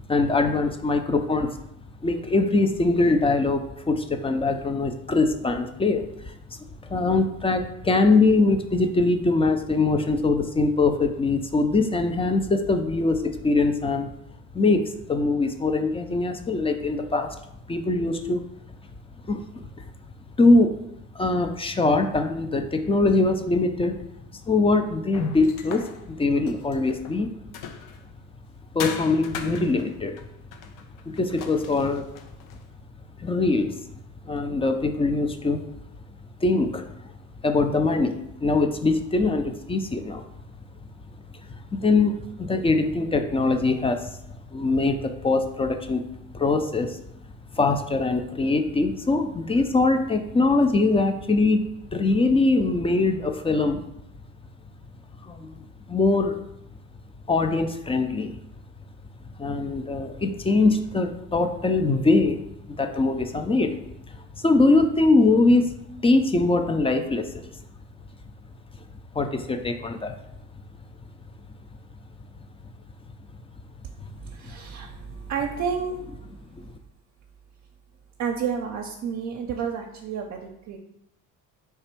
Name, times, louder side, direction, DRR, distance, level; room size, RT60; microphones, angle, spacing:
voice 1, 0.1-1.6 2.0-3.6 3.9-6.4 6.8-14.1 14.5-17.4 17.7-18.4 19.3-19.4 20.4-20.7 21.2-24.0 24.5-27.3 28.7-30.1 31.1-32.0 33.2-33.8 34.2-35.6 36.4-36.9 37.4-40.2 41.7-44.1 44.5-46.1 46.3-47.0 47.5-53.8 55.2-55.5 55.9-56.4 57.3-58.3 59.4-62.4 62.7-63.8 64.4-65.7 66.0-67.5 69.2-70.1, left 3 dB, 15° left, 6 dB, 0.4 m, -22 dB
sound 1, 25.1-28.2 28.8-32.7, left 7 dB, 70° left, 0.5 m, -38 dB
voice 2, 74.2-76.0 78.2-80.8, right 6 dB, 55° right, 1 dB, 0.6 m, -30 dB
3.4 x 3.2 x 4.5 m, 0.79 s
cardioid pair, 90°, 33 cm